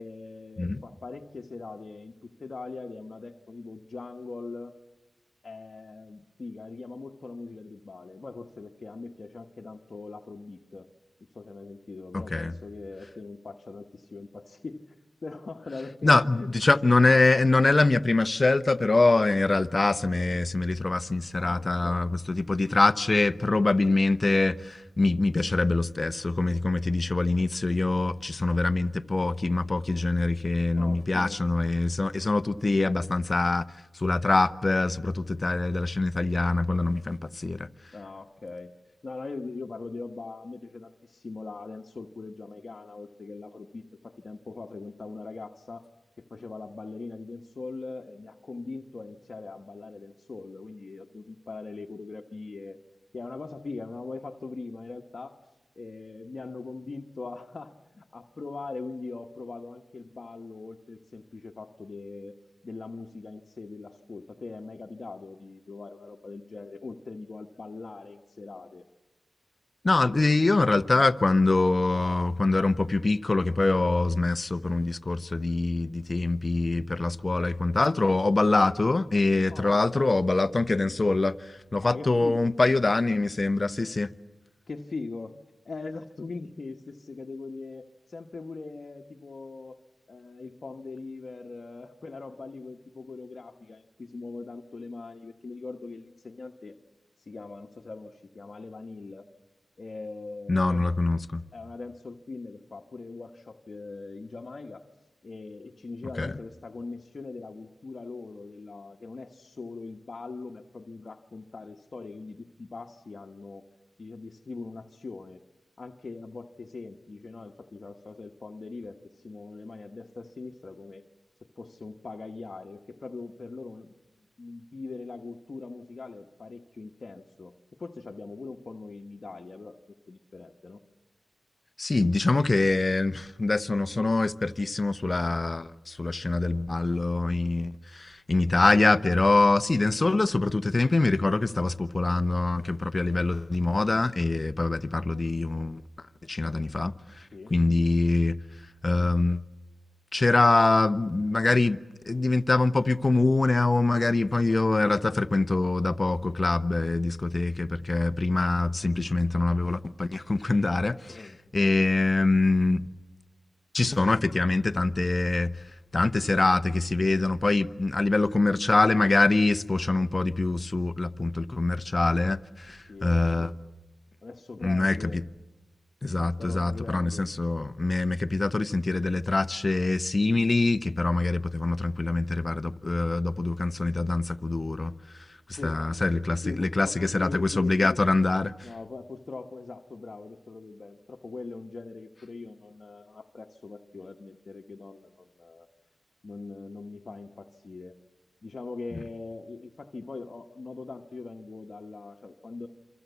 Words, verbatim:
fa Mhm. parecchie serate in tutta Italia ed è una techno tipo jungle, è figa, richiama molto la musica tribale. Poi forse perché a me piace anche tanto l'afrobeat, non so se hai mai sentito, però Ok. penso che a te non faccia tantissimo impazzire, però da me... No, diciamo, non è, non è la mia prima scelta, però in realtà se me, se me li trovassi in serata questo tipo di tracce, probabilmente mi, mi piacerebbe lo stesso. Come, come ti dicevo all'inizio, io ci sono veramente pochi, ma pochi generi che non mi Ottimo. piacciono e, so- e sono tutti abbastanza sulla trap, soprattutto ita- della scena italiana, quella non mi fa impazzire. Ah, ok. No, no, io, io parlo di roba, a me piace tantissimo la dancehall pure giamaicana, oltre che l'afrobeat. Infatti tempo fa frequentavo una ragazza che faceva la ballerina di dancehall e mi ha convinto a iniziare a ballare dancehall, quindi ho dovuto imparare le coreografie, che è una cosa figa, non l'avevo mai fatto prima in realtà, e mi hanno convinto a, a provare, quindi ho provato anche il ballo, oltre il semplice fatto de- della musica in sé, dell'ascolto. A te è mai capitato di provare una roba del genere, oltre dico al ballare in serate? No, eh, io in realtà quando, quando ero un po' più piccolo, che poi ho smesso per un discorso di, di tempi per la scuola e quant'altro, ho ballato e tra Oh, l'altro ho ballato anche dancehall. L'ho ah, che fatto un figo, paio d'anni, mi sembra, sì, sì. che figo. Eh, esatto, quindi stesse categorie, sempre pure tipo eh, il Pond the River, eh, quella roba lì, quel tipo coreografica in cui si muovono tanto le mani, perché mi ricordo che l'insegnante si chiama, non so se la conosci, si chiama Ale Vanil, No, non la e conosco. è una dancehall queen che fa pure workshop eh, in Giamaica e, e ci diceva Ok. veramente questa connessione della cultura loro, della- che non è solo il ballo, ma è proprio un raccontare storie, quindi tutti i passi hanno, ti descrivono un'azione, anche a volte semplice, no? Infatti c'è questa cosa del Pond the River che si muovono le mani a destra e a sinistra come se fosse un pagagliare, perché proprio per loro vivere la cultura musicale è parecchio intenso, e forse ci abbiamo pure un po' noi in Italia, però è molto differente, no? Sì, diciamo che adesso non sono espertissimo sulla, sulla scena del ballo in, in Italia, però sì, dancehall soprattutto ai tempi mi ricordo che stava spopolando anche proprio a livello di moda e poi vabbè ti parlo di una decina d'anni fa, Sì. quindi ehm, c'era magari diventava un po' più comune o magari poi io in realtà frequento da poco club e discoteche perché prima semplicemente non avevo la compagnia con cui andare. E, ci sono effettivamente tante, tante serate che si vedono, poi mh, a livello commerciale magari sfociano un po' di più sull'appunto il commerciale. Sì, Eh, adesso, adesso non è capito. prende, Esatto, però esatto, però nel prende. senso mi è, mi è capitato di sentire delle tracce simili che però magari potevano tranquillamente arrivare dop- eh, dopo due canzoni da danza Kuduro. Questa, sai, le, Esatto, sì, classi- le classiche purtroppo serate a quello cui sono sì. obbligato ad andare. No, pu- purtroppo, esatto, bravo, hai detto proprio bene. Purtroppo quello è un genere che pure io non, non apprezzo particolarmente, il reggaeton non, non- non mi fa impazzire. Diciamo che, infatti poi ho- noto tanto, io vengo dalla, cioè, quando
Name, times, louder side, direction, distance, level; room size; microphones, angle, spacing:
voice 1, 0.0-4.7 5.4-10.9 11.3-15.0 15.2-16.5 21.4-22.0 30.8-31.4 37.9-38.7 39.0-45.9 46.2-52.8 53.1-55.4 55.7-62.4 62.6-68.8 79.5-79.8 81.8-82.5 84.7-85.3 85.6-89.8 90.1-96.8 97.2-99.3 99.8-100.9 101.5-104.8 105.2-113.6 114.0-115.4 115.8-121.0 121.6-127.5 127.8-129.8 130.1-130.8 147.3-147.5 161.1-161.4 172.7-173.5 174.2-175.2 176.4-177.2 185.6-185.8 186.4-188.2 188.6-195.7 196.2-198.0 198.4-202.7, left 3 dB, 55° left, 1.4 m, -41 dB
voice 2, 12.1-12.5 16.0-33.7 33.9-37.7 69.8-84.1 100.5-101.4 106.2-106.3 131.8-145.8 146.3-147.2 147.5-148.4 148.8-149.4 150.1-151.8 152.1-161.2 161.5-162.8 163.7-165.5 165.9-173.5 174.6-175.2 176.0-184.9 185.5-188.5, left 3 dB, 40° left, 1.0 m, -24 dB
28.0 x 25.0 x 8.3 m
cardioid pair, 55°, 0 cm